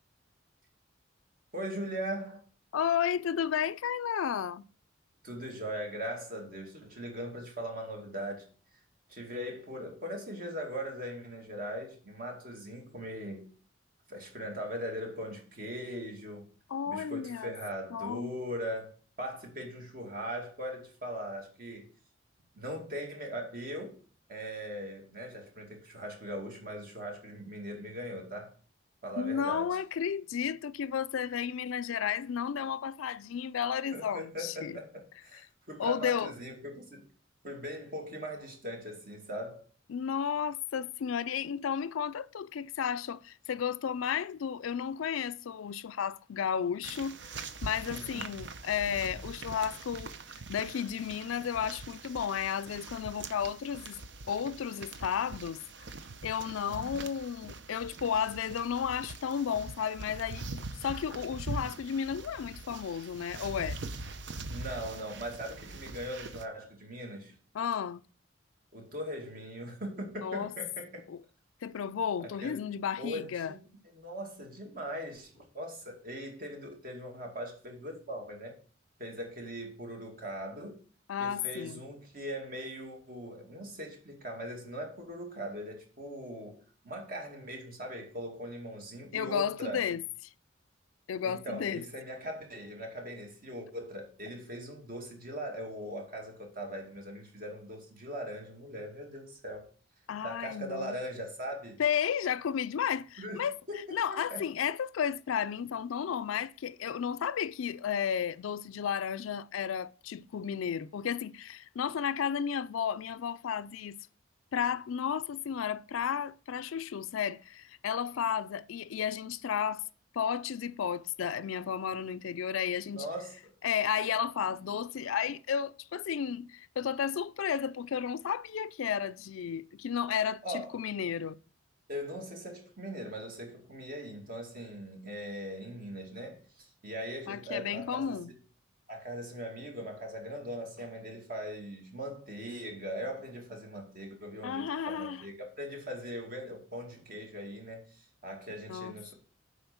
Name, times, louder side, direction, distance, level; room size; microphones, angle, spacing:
voice 1, 1.5-2.4 5.2-8.4 9.1-13.4 14.1-16.4 16.9-18.9 19.2-21.9 22.5-23.9 24.3-28.5 29.0-29.7 33.9-37.0 37.4-39.6 47.9-48.3 56.7-57.0 64.5-67.3 68.7-71.1 72.2-72.6 73.0-73.6 73.9-78.5 79.0-80.8 81.2-89.8 91.2-99.7 100.2-101.8 103.2-103.4 103.7-104.5 123.0-123.5 130.4-130.7 131.9-138.2 138.9-149.1, equal, 45° right, 2.4 m, -40 dB
voice 2, 2.7-4.6 16.7-17.5 17.9-18.3 29.2-34.8 35.3-35.4 35.8-36.3 39.9-50.1 50.5-54.0 54.3-55.6 56.2-63.8 67.5-68.0 70.2-70.5 71.1-71.2 71.6-73.5 81.1-81.8 89.1-90.0 91.1-91.8 100.1-101.0 101.8-103.6 103.9-114.0 114.5-119.8 120.1-123.1 123.6-131.4 137.3-138.3 144.4-145.2 148.7-149.0, left 8 dB, 90° left, 0.4 m, -33 dB
sound 1, 46.8-66.4, right 3 dB, 60° right, 0.7 m, -43 dB
7.9 x 4.9 x 7.0 m
head